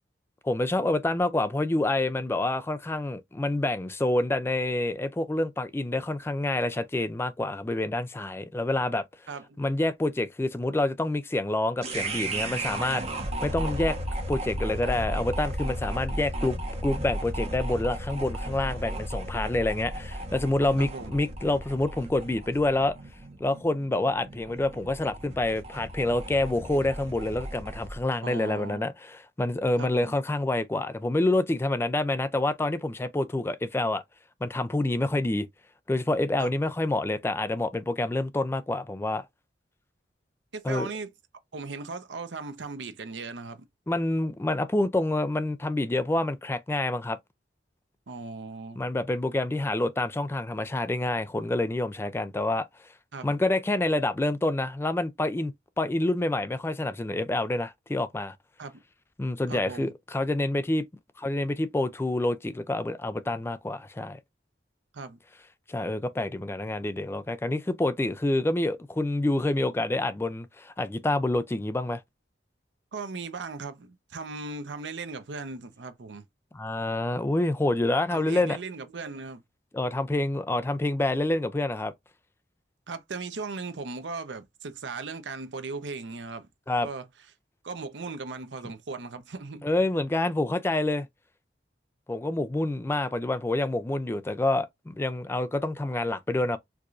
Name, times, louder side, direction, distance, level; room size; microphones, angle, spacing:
voice 1, 0.4-9.0 9.6-13.0 13.4-14.0 14.3-23.0 23.4-34.0 34.4-35.5 35.9-39.2 40.6-40.9 43.9-47.2 48.8-52.7 53.2-58.3 59.2-60.9 61.2-64.2 65.7-72.0 76.5-78.6 79.7-81.9 86.7-86.9 89.6-91.1 92.1-96.6, left 2 dB, 15° left, 0.3 m, -27 dB
voice 2, 9.3-9.6 20.8-21.1 28.2-28.9 29.8-30.1 36.4-36.5 40.5-41.1 41.5-43.7 48.1-48.8 53.1-53.3 58.6-58.8 59.5-59.9 64.9-65.2 72.9-76.2 78.1-79.4 82.9-86.5 86.8-87.1 87.6-89.7, right 4 dB, 85° right, 0.7 m, -37 dB
sound 1, 11.8-28.0, right 1 dB, 35° right, 0.9 m, -34 dB
4.6 x 2.5 x 2.4 m
head